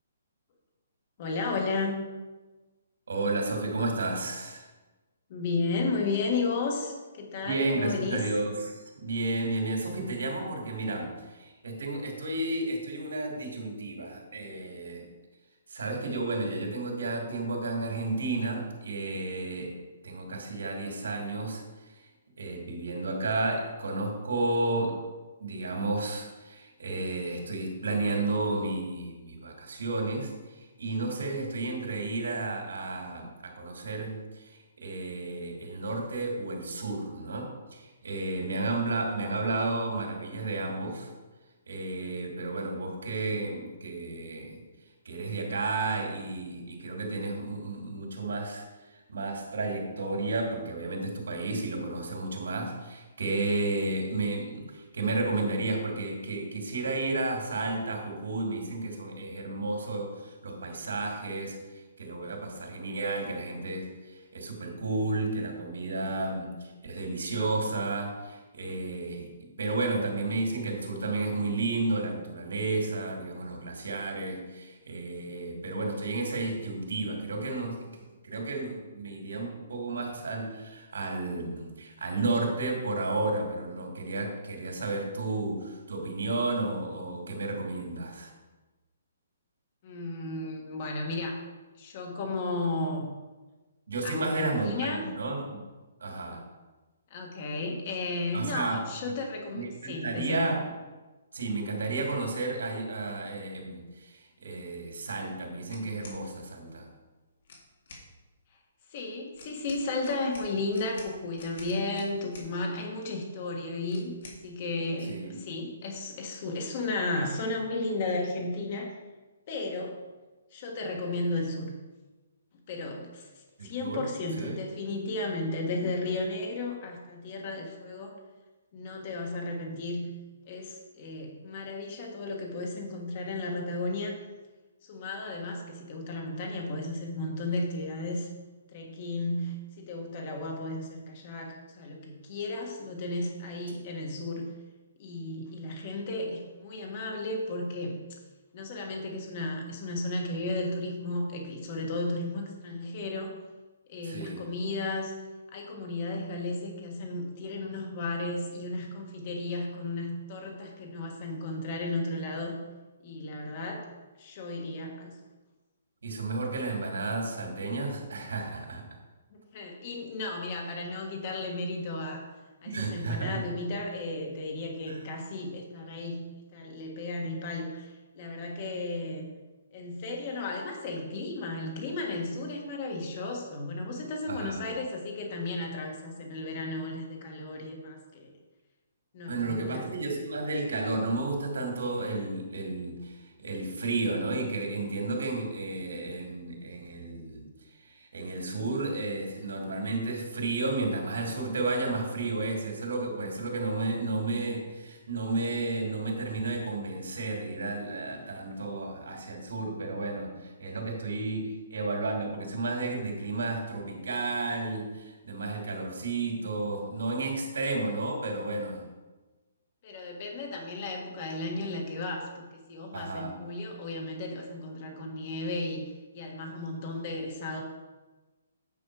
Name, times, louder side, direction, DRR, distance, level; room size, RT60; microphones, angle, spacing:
voice 1, 1.2-2.1 5.3-8.3 89.8-91.4 91.8-93.1 94.0-95.1 97.1-100.5 108.9-118.9 119.5-120.0 120.5-121.7 122.7-123.3 123.6-128.2 128.7-130.1 130.4-134.2 134.8-138.3 138.7-144.5 145.0-147.9 148.5-153.4 153.9-155.1 155.5-162.6 163.0-163.9 164.2-165.1 169.3-172.3 172.6-176.2 176.5-179.3 179.7-188.3 189.1-189.9 219.8-225.8 226.1-227.6, left 2 dB, 30° left, 1 dB, 1.5 m, -34 dB
voice 2, 3.1-4.7 7.4-15.1 15.7-19.8 20.0-22.1 22.4-25.0 25.4-41.1 41.7-44.6 45.0-48.7 49.1-63.9 64.3-77.9 78.2-88.3 93.9-95.6 96.0-96.4 98.3-98.8 99.5-100.6 101.3-106.9 115.1-115.3 123.6-124.0 124.4-124.6 154.0-154.4 166.0-168.9 172.6-173.4 174.9-175.0 184.3-184.6 189.3-197.4 197.8-218.8 222.9-223.4, right 2 dB, 85° right, 1 dB, 2.8 m, -32 dB
cookie scoop, 105.7-106.2 107.4-108.1 109.3-112.5 113.9-114.4, left 3 dB, 45° left, 2.0 m, -49 dB
9.5 x 6.2 x 4.9 m, 1.2 s
hypercardioid pair, 175°, 0 cm